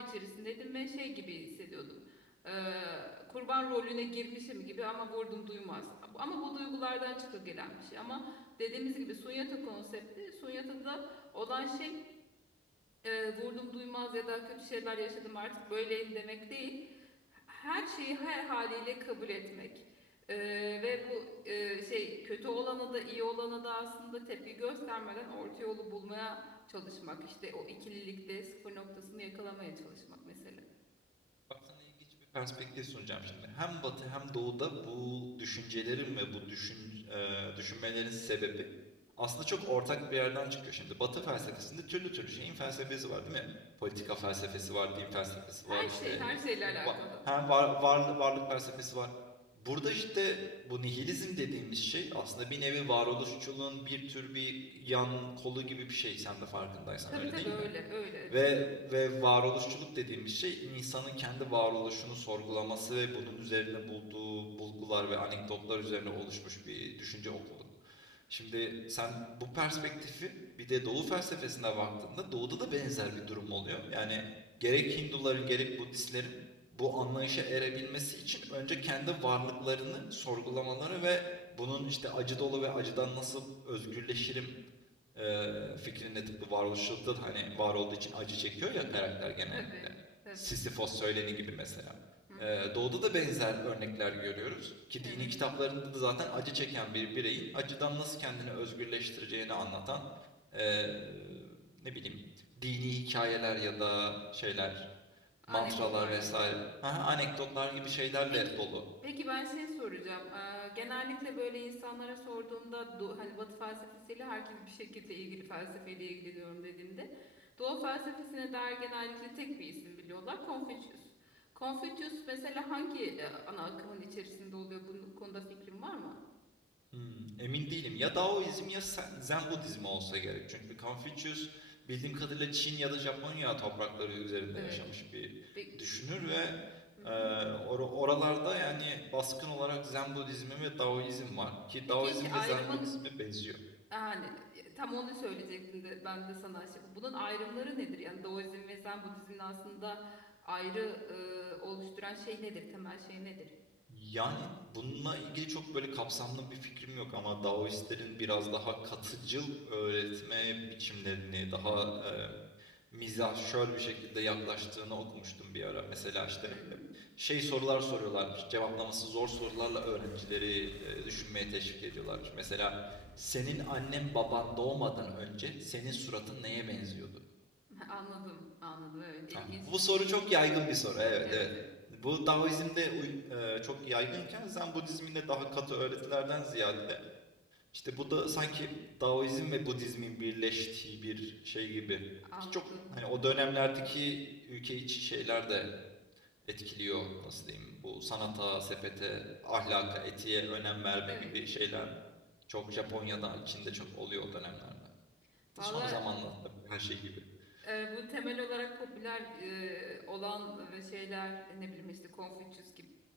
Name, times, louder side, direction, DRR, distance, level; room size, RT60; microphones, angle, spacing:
voice 1, 0.0-11.9 13.0-19.7 19.9-30.6 45.7-47.2 57.1-58.4 89.5-89.9 90.3-90.6 92.3-92.7 95.0-95.3 105.5-106.5 108.3-108.4 109.0-126.1 134.6-134.8 135.5-135.7 137.0-137.3 141.9-142.9 143.9-153.5 161.6-161.9 166.4-167.0 177.7-180.0 181.3-181.6 192.3-192.9 201.1-201.6 205.6-206.0 207.6-212.9, left 1 dB, 10° right, 0 dB, 3.7 m, -42 dB
voice 2, 32.3-38.7 39.2-43.4 43.8-46.2 46.6-49.1 49.6-57.7 58.3-74.2 74.6-76.3 76.7-81.2 81.5-84.5 85.1-89.9 90.3-91.9 92.4-100.0 100.5-102.2 102.6-104.9 105.5-108.8 126.9-143.6 153.9-166.6 166.9-177.1 179.3-181.5 181.9-187.0 187.8-192.0 192.4-192.6 192.9-195.7 196.6-201.9 202.5-204.8 205.6-206.3 206.6-207.1 207.5-207.8, equal, 25° right, 4 dB, 4.5 m, -37 dB
sound 1, 169.2-174.7, equal, 80° right, 4.9 m, -53 dB
22.5 x 21.5 x 9.9 m, 0.96 s
head